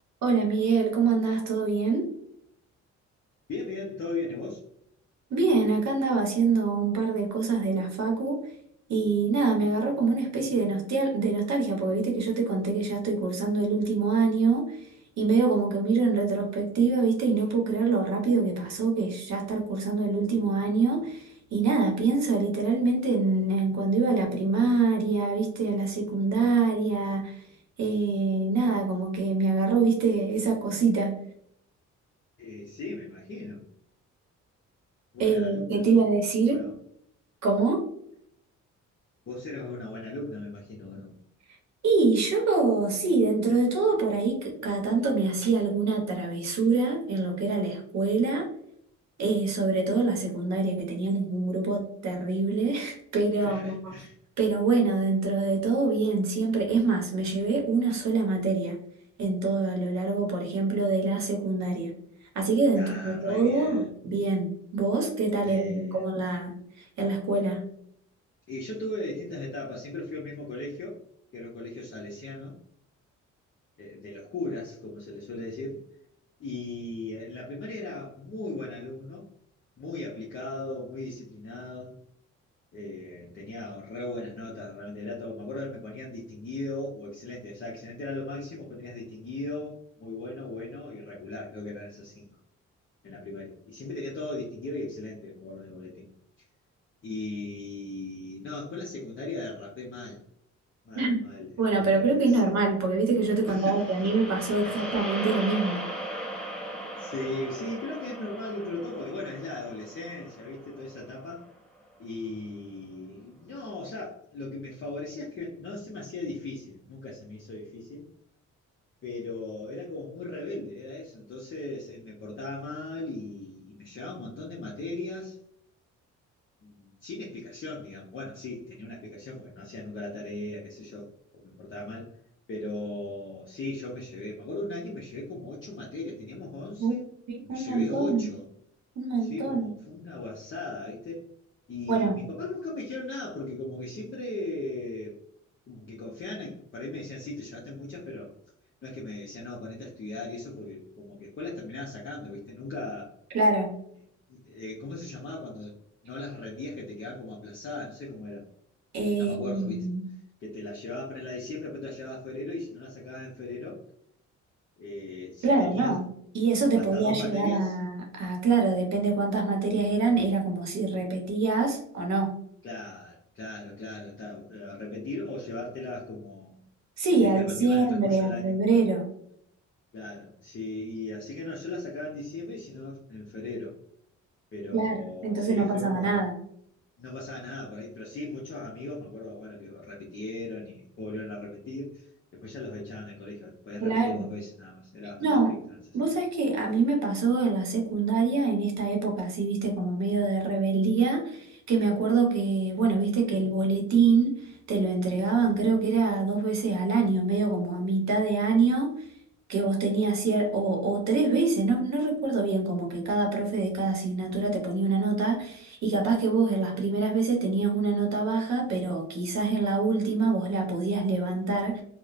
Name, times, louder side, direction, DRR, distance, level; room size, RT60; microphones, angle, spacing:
voice 1, 0.2-2.1 5.3-8.4 8.9-14.8 15.2-27.4 27.8-31.2 35.2-36.6 37.4-37.8 41.8-48.5 49.2-53.9 54.4-58.8 59.2-61.9 62.3-66.6 67.0-67.6 101.0-101.2 101.6-105.8 136.8-136.9 137.3-138.2 139.0-139.7 141.9-142.2 153.3-153.7 158.9-160.0 165.4-166.1 166.3-172.3 177.0-179.0 184.7-186.3 193.8-194.3 195.2-195.6 195.9-208.9 209.5-221.8, right 4 dB, 65° right, 2 dB, 0.8 m, -25 dB
voice 2, 3.5-4.6 32.4-33.6 35.1-36.1 36.5-36.8 39.3-41.1 53.4-54.1 62.7-63.8 65.4-66.1 68.5-71.0 71.3-72.6 73.8-75.8 76.4-79.3 79.8-82.0 82.7-92.3 93.0-96.1 97.0-100.2 100.9-102.4 103.5-104.2 104.5-104.9 107.0-111.4 112.0-118.0 119.0-125.4 126.6-131.1 131.3-132.1 132.5-137.0 137.4-138.5 139.2-141.2 141.7-145.2 145.7-148.3 148.8-153.1 154.3-155.8 156.0-158.5 159.2-159.9 160.4-163.8 164.8-166.0 166.7-167.8 172.6-176.6 177.1-178.6 179.9-183.7 184.5-186.2 187.0-196.1, left 2 dB, 40° left, -4 dB, 0.6 m, -38 dB
sound 1, 103.2-111.5, equal, 5° left, 0.6 m, -38 dB
2.9 x 2.0 x 2.4 m, 0.67 s
cardioid pair, 90°, 30 cm